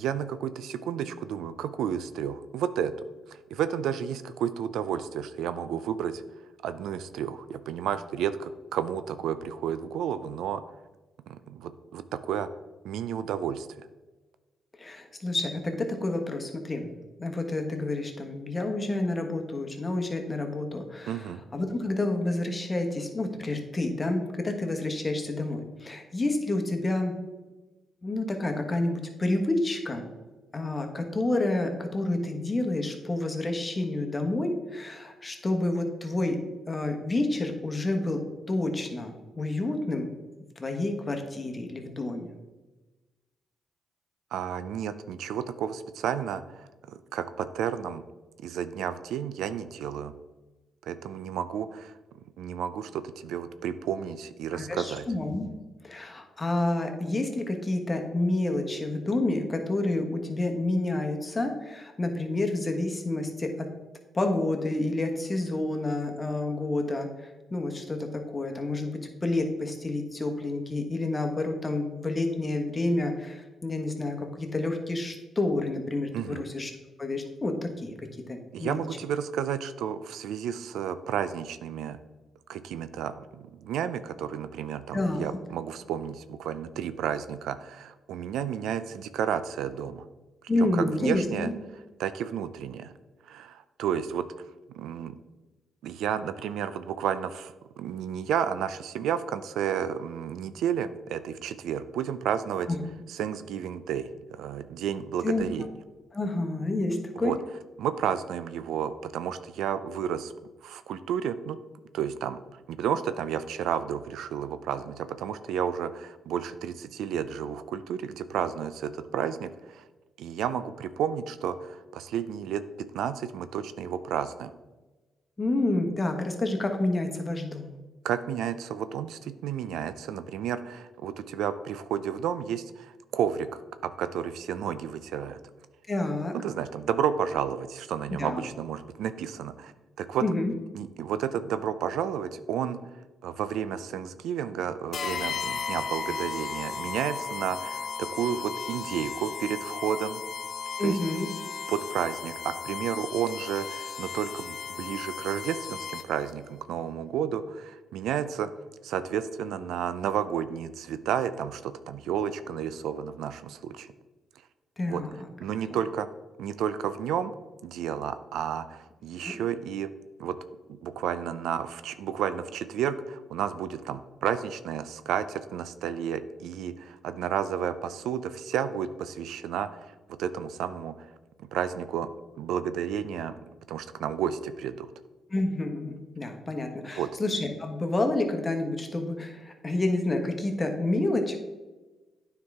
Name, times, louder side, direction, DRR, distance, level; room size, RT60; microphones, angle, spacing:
voice 1, 0.0-3.0 3.3-6.2 6.6-10.6 11.3-12.5 12.8-13.7 21.1-21.4 44.3-48.0 48.4-50.2 50.8-51.9 52.4-55.0 76.1-76.4 78.5-82.0 82.5-90.1 90.7-91.5 92.0-92.9 93.3-94.3 94.8-95.2 95.8-102.7 103.1-105.7 107.2-107.4 107.8-110.3 110.6-111.6 111.9-112.4 112.7-119.8 120.2-122.6 122.9-124.5 128.0-135.4 136.4-139.7 140.0-140.2 140.7-142.8 143.2-150.2 150.8-151.0 151.7-158.5 158.8-163.9 164.9-165.0 165.4-166.1 166.4-167.3 167.6-169.9 170.2-170.4 170.7-179.9 180.2-181.0 181.5-182.1 182.4-183.3 183.7-184.9 187.0-187.1, right 8 dB, 80° right, 13 dB, 0.3 m, -31 dB
voice 2, 14.8-27.2 28.0-30.1 30.5-36.4 36.7-40.1 40.6-42.3 54.5-55.5 55.8-63.7 64.1-76.7 77.0-78.0 78.3-78.8 84.9-85.3 90.5-91.5 102.7-102.8 105.2-105.4 106.1-107.3 125.4-127.8 135.9-136.4 138.1-138.5 140.2-140.5 150.8-151.3 164.8-165.3 169.2-169.4 185.3-191.4, left 2 dB, 30° left, 4 dB, 1.2 m, -29 dB
sound 1, 144.9-156.3, left 5 dB, 60° left, 0.5 m, -35 dB
9.3 x 4.6 x 3.5 m, 1.2 s
supercardioid pair, 65°, 0 cm